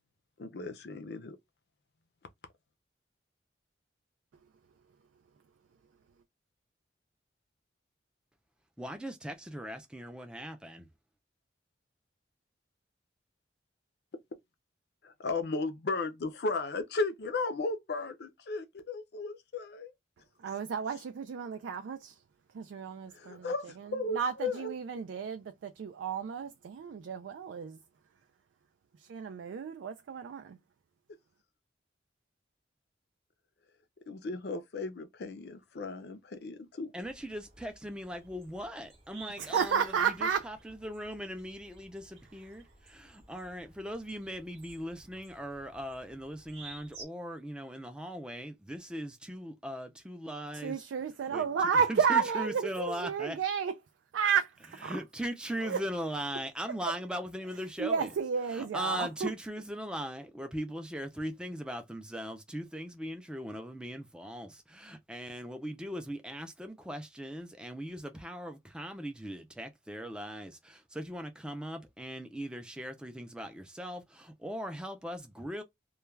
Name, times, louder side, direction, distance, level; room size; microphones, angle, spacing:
voice 1, 0.4-1.4 15.0-19.9 23.1-25.0 34.1-36.9, left 3 dB, 60° left, 0.5 m, -35 dB
voice 2, 8.8-10.9 36.9-50.8 51.3-51.5 51.7-53.4 54.8-58.1 58.5-75.6, equal, 5° right, 0.4 m, -39 dB
voice 3, 20.4-22.2 22.5-27.8 29.0-30.6 39.4-40.5 50.5-53.7 54.1-54.9 55.6-55.8 57.8-59.3, right 6 dB, 85° right, 0.3 m, -32 dB
sound 1, 37.0-47.0, right 3 dB, 30° right, 0.8 m, -53 dB
2.3 x 2.2 x 3.1 m
head